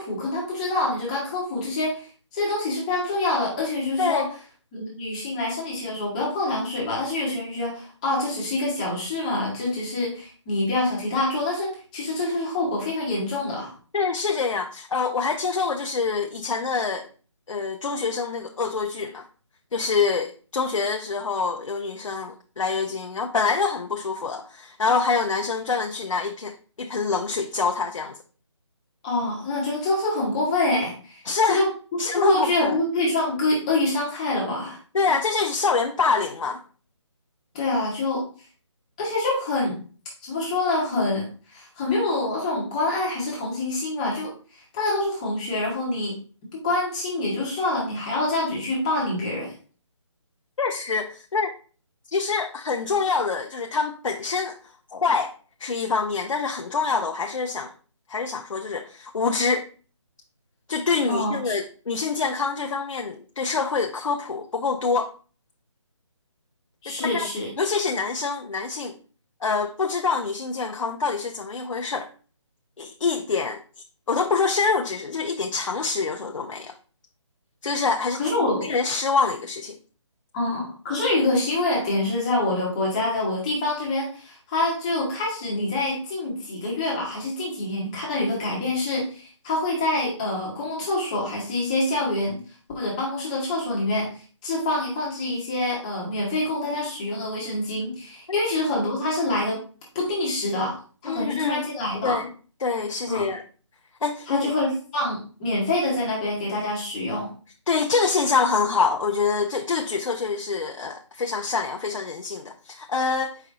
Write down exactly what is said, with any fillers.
普课他不知道，你就该科普这些这些东西是非常重要的，而且就是对，说，嗯女性来生理期的时候不要碰凉水吧。但是有些人觉得啊，这只是一个小事嘛，这只是你不要小题大做，但是其实这是后果非常严重的。是是这样。呃，我还听说过，就是以前的呃中学生那个恶作剧嘛，就是中学的时候有女生来月经，然后本来就很不舒服了，然后还有男生专门去拿一盆一盆冷水浇她这样子。哦，那这真是很过分哎，是啊，这就不是是恶作剧了，这很过分。就可以算恶恶意伤害了吧？对啊，这就是校园霸凌嘛。对啊，就而且就很怎么说呢，很很没有那种关爱还是同情心吧。就大家都是同学，然后你不关心也就算了，你还要这样子去霸凌别人。确实，那其实很重要的就是他们本身坏是一方面，但是很重要的我还是想还是想说，就是无知，就对女性哦，的女性健康这方面对社会的科普不够多，就大家是是，尤其是男生男性，呃，不知道女性健康到底是怎么一回事儿，一一点我都不说深入知识，就是一点常识有时候都没有，这个是还是可是挺令我人失望的一个事情。嗯，可是有一个欣慰的点是在我的国家，在我的地方这边，它就开始你在近几个月吧，还是近几年，你看到有一个改变是，它会在呃公共厕所还是一些校园或者办公室的厕所里面置放一放置一些呃免费供大家使用的卫生巾，因为其实很多它是来的不定时的，它可能是突然嗯嗯，间来的，对对，是这样。嗯，哎，你它就会放免费的在那边给大家使用。对这个现象很好，我觉得这这个举措确实是呃非常善良、非常人性的。呃，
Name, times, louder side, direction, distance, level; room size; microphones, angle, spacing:
voice 1, 0.0-4.3 4.7-13.7 29.0-34.8 37.5-38.2 39.0-39.7 40.2-46.1 46.5-49.5 61.1-61.5 66.8-67.5 78.2-78.7 80.3-92.4 92.7-94.1 94.4-99.6 99.9-100.8 101.0-102.2 103.1-103.3 104.3-107.3, left 2 dB, 15° left, 0.9 m, -26 dB
voice 2, 4.0-4.3 13.9-17.1 17.5-19.3 19.7-28.2 31.2-31.6 32.0-32.8 34.9-36.6 50.6-51.5 52.1-54.6 54.9-55.3 55.6-57.7 58.1-59.7 60.7-65.1 66.9-67.3 67.6-68.9 69.4-72.1 72.8-73.6 74.1-76.8 77.6-79.8 98.3-98.4 101.0-101.6 102.0-102.3 102.6-103.4 104.0-104.5 107.7-113.4, left 4 dB, 90° left, 0.5 m, -25 dB
4.8 x 4.3 x 2.5 m
hypercardioid pair, 170°, 16 cm